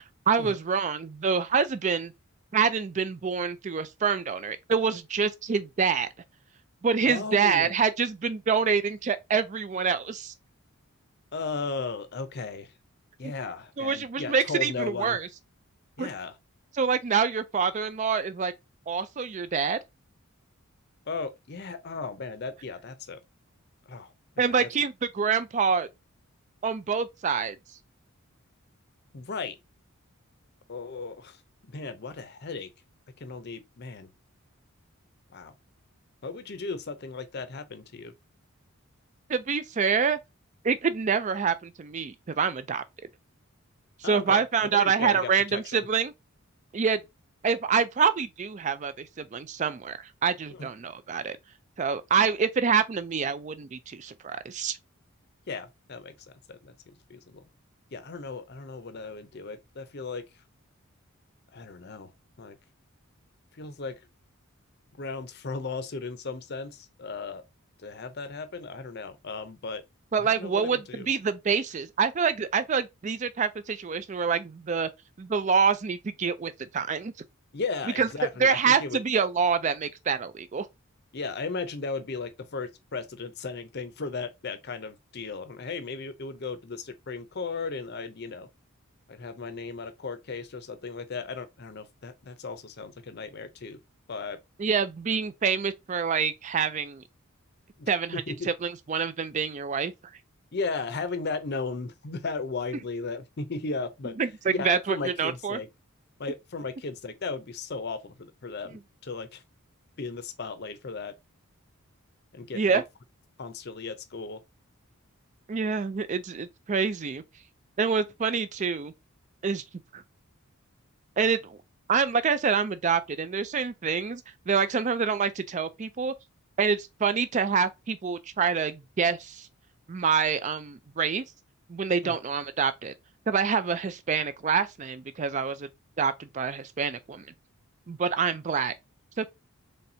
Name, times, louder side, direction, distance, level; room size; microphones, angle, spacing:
voice 1, 0.3-2.1 2.5-6.1 6.8-10.3 13.8-15.3 16.0-16.1 16.8-18.5 18.9-19.8 24.4-25.9 26.6-27.6 39.3-40.2 40.6-42.8 44.0-46.1 46.7-47.0 47.4-51.4 51.8-54.8 70.1-74.9 75.2-77.1 78.0-78.1 78.4-80.7 94.6-97.0 97.9-99.9 104.2-105.6 112.5-112.8 115.5-117.2 117.8-118.9 119.4-119.6 119.9-120.0 121.2-121.6 121.9-126.1 126.6-129.5 129.9-131.2 131.7-132.9 133.3-135.7 136.0-137.2 137.9-138.7 139.2-139.3, right 6 dB, 35° right, 0.3 m, -26 dB
voice 2, 7.1-7.7 11.3-12.7 13.2-15.2 16.0-16.3 21.1-23.2 23.9-24.7 29.1-29.6 30.7-32.7 33.2-34.1 35.3-35.5 36.2-38.1 44.0-45.9 50.5-50.7 55.5-57.4 57.9-60.3 61.5-62.1 62.4-62.6 63.5-64.0 65.0-67.4 67.8-69.8 70.2-71.1 77.5-79.0 81.1-88.5 89.1-93.8 94.1-94.4 97.8-98.5 100.5-104.2 104.5-105.7 106.2-109.4 110.0-111.1 112.3-112.8 113.4-114.4 132.0-132.2, left 4 dB, 45° left, 0.6 m, -36 dB
4.1 x 3.3 x 2.7 m
head